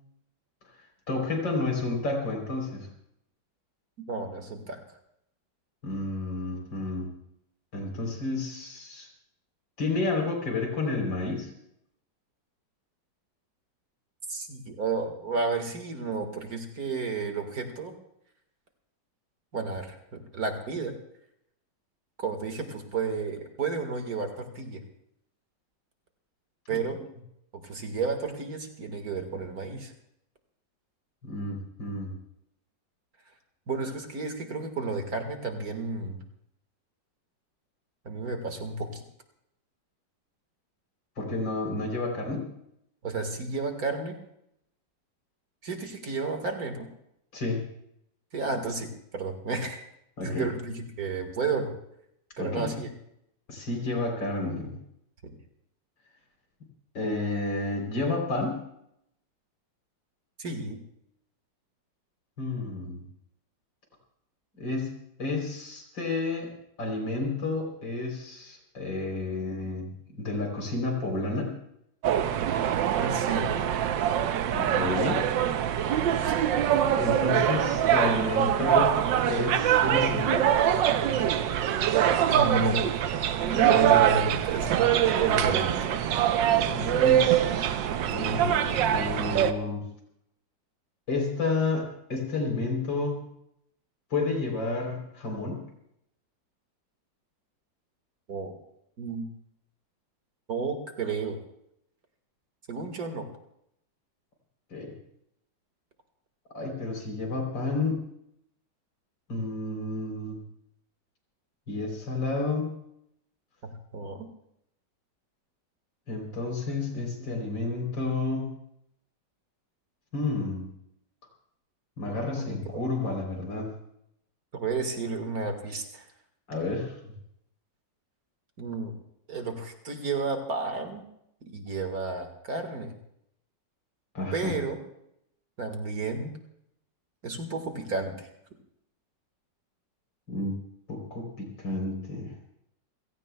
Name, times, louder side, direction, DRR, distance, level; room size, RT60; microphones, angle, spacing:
voice 1, 1.1-2.9 5.8-7.1 7.7-9.1 9.8-11.5 31.2-32.1 41.2-42.5 47.3-47.6 50.2-50.5 52.4-52.8 53.5-54.8 56.9-58.6 62.4-63.0 64.6-64.9 65.2-66.5 66.8-69.9 70.2-71.6 74.5-75.2 76.8-79.0 79.3-80.5 86.7-87.8 88.1-89.9 91.1-93.3 94.1-95.6 104.7-104.9 106.5-108.0 109.3-110.4 111.7-112.7 116.1-118.5 120.1-120.7 122.0-123.7 126.5-127.1 134.1-134.6 140.3-140.5 140.9-142.3, left 3 dB, 85° left, 1 dB, 4.3 m, -30 dB
voice 2, 4.1-4.8 14.3-17.9 19.5-20.9 22.2-24.8 26.7-27.0 27.5-29.9 33.7-36.2 38.0-39.0 43.0-44.2 45.6-46.9 48.3-49.8 50.2-51.7 52.4-52.9 60.4-60.8 73.0-73.7 76.2-76.5 82.3-82.8 83.4-85.9 88.2-88.9 98.3-98.5 99.0-99.3 100.5-101.4 102.7-103.3 113.9-114.3 122.4-122.8 124.5-126.1 128.6-129.0 129.3-131.0 131.5-132.9 134.3-134.8 135.6-136.3 137.2-138.3, right 4 dB, 55° right, 5 dB, 2.1 m, -32 dB
sound 1, 72.0-89.5, right 10 dB, 80° right, 1.5 m, -24 dB
28.5 x 16.5 x 2.3 m, 0.76 s
omnidirectional pair, 2.0 m